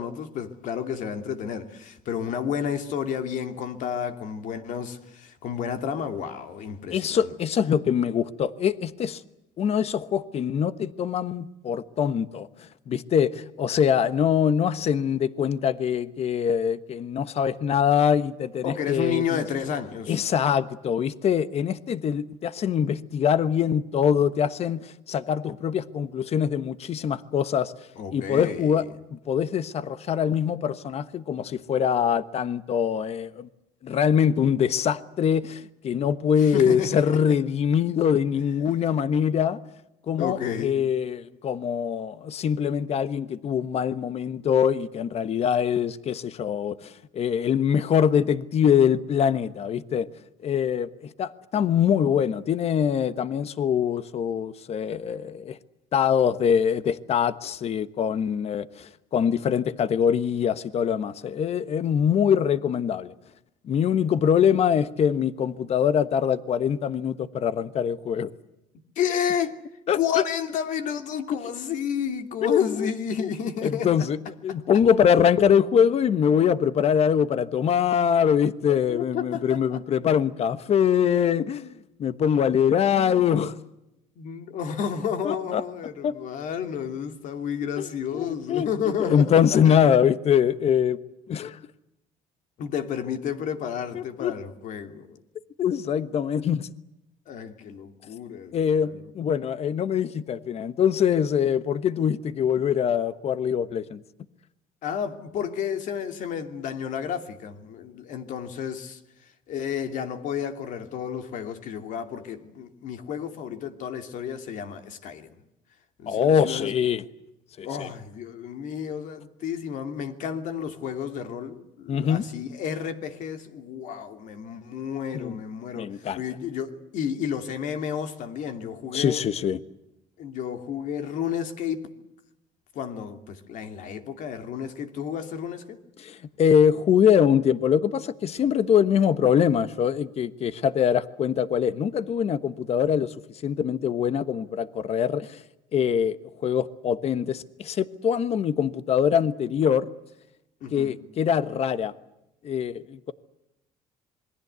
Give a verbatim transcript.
nosotros, pues claro que se va a entretener, pero una buena historia bien contada, con buenos, con buena trama, wow, impresionante. Eso, eso es lo que me gustó. Este es uno de esos juegos que no te toman por tonto, ¿viste? O sea, no, no hacen de cuenta que, que, que no sabes nada y te tenés que... O que eres que... un niño de tres años. Exacto, ¿viste? En este te, te hacen investigar bien todo, te hacen sacar tus propias conclusiones de muchísimas cosas, okay. Y podés, jugar, podés desarrollar al mismo personaje como si fuera tanto... Eh, realmente un desastre que no puede ser redimido de ninguna manera, como, okay. eh, como simplemente alguien que tuvo un mal momento y que en realidad es, qué sé yo, eh, el mejor detective del planeta, ¿viste? Eh, está, está muy bueno, tiene también su, sus eh, estados de, de stats eh, con, eh, con diferentes categorías y todo lo demás. Eh, es muy recomendable. Mi único problema es que mi computadora tarda cuarenta minutos para arrancar el juego. ¿Qué? ¿cuarenta minutos? ¿Cómo así? ¿Cómo así? Entonces, pongo para arrancar el juego y me voy a preparar algo para tomar, ¿viste? Me, me, me, me preparo un café, me pongo a leer algo. No, hermano, eso está muy gracioso. Entonces, nada, ¿viste? Eh... Te permite prepararte para el juego. Exactamente. Ay, qué locura. Eh, bueno, eh, no me dijiste al final. Entonces, eh, ¿por qué tuviste que volver a jugar League of Legends? Ah, porque se me, se me dañó la gráfica. Entonces, eh, ya no podía correr todos los juegos que yo jugaba porque mi juego favorito de toda la historia se llama Skyrim. Oh, sí. sí, sí. Ay, Dios mío, santísima. Me encantan los juegos de rol. Uh-huh. Así, R P Gs, wow, me muero, me muero. Me encanta. Yo, yo, y, y los M M Os también, yo jugué. Sí, sí, sí. Yo jugué RuneScape cuando, pues, la, en la época de RuneScape. ¿Tú jugaste RuneScape? Eh, jugué un tiempo. Lo que pasa es que siempre tuve el mismo problema, yo, que, que ya te darás cuenta cuál es. Nunca tuve una computadora lo suficientemente buena como para correr eh, juegos potentes, exceptuando mi computadora anterior. Que, que era rara. Eh,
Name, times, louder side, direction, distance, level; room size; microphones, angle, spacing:
voice 1, 0.0-7.3 18.6-20.2 28.0-28.8 36.4-37.4 40.2-40.8 69.0-69.5 69.9-73.9 78.7-79.8 82.9-83.3 84.2-89.7 92.6-95.2 97.3-99.0 104.8-109.0 109.5-115.4 116.0-116.7 117.6-129.2 130.2-131.9 132.7-135.8 150.6-151.0, left 8 dB, 65° left, 2.8 m, -31 dB
voice 2, 6.9-9.2 9.6-19.4 20.1-27.7 28.1-28.8 29.1-33.5 33.8-39.6 40.1-50.1 50.4-55.6 55.9-63.1 63.6-68.3 69.9-70.2 72.4-72.9 73.2-73.3 73.6-74.2 74.4-81.7 82.0-83.6 85.2-85.6 86.0-86.1 87.8-88.7 89.0-91.0 91.3-91.6 93.9-94.3 95.6-96.7 98.5-104.0 116.1-117.0 117.6-117.9 121.9-122.2 125.1-125.4 125.7-126.2 128.9-129.6 136.0-143.1 143.4-145.4 145.7-146.2 146.4-149.8 150.7-151.9 152.4-153.1, left 8 dB, 50° left, 1.2 m, -23 dB
27.0 x 22.0 x 8.2 m
cardioid pair, 115°, 14 cm